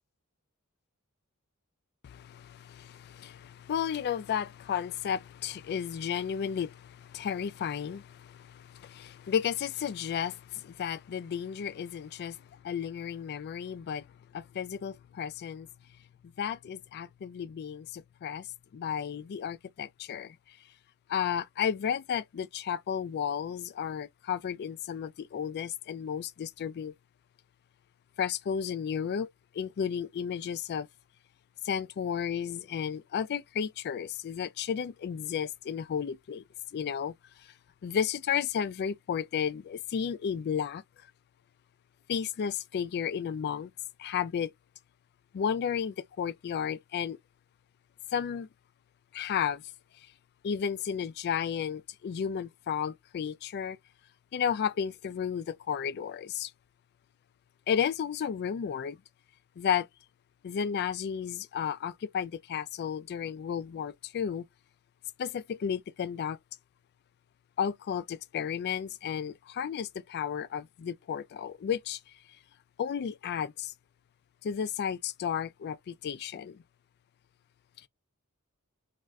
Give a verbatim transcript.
Well, you know, that concept is genuinely terrifying because it suggests that the danger isn't just a lingering memory, but a physical presence that is actively being suppressed by the architecture. Uh, I've read that the chapel walls are covered in some of the oldest and most disturbing frescoes in Europe, including images of centaurs and other creatures that shouldn't exist in a holy place, you know? Visitors have reported seeing a black, faceless figure in a monk's habit wandering the courtyard, and some have even seen a giant human frog creature, you know, hopping through the corridors. It is also rumored that the Nazis uh, occupied the castle during World War two specifically to conduct occult experiments and harness the power of the portal, which only adds to the site's dark reputation.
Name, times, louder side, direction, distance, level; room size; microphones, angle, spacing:
voice 1, 2.0-14.1 14.3-15.7 16.2-18.5 18.7-20.4 21.1-26.9 28.2-29.3 29.5-30.9 31.6-36.4 36.7-37.1 37.8-40.8 42.1-43.7 44.0-44.5 45.3-47.2 48.1-48.5 49.1-49.6 50.4-53.8 54.3-56.5 57.7-59.0 59.6-59.9 60.4-64.4 65.2-66.4 67.6-72.0 72.8-73.7 74.4-76.6, left 8 dB, 50° left, 0.3 m, -33 dB
2.4 x 2.2 x 3.5 m
head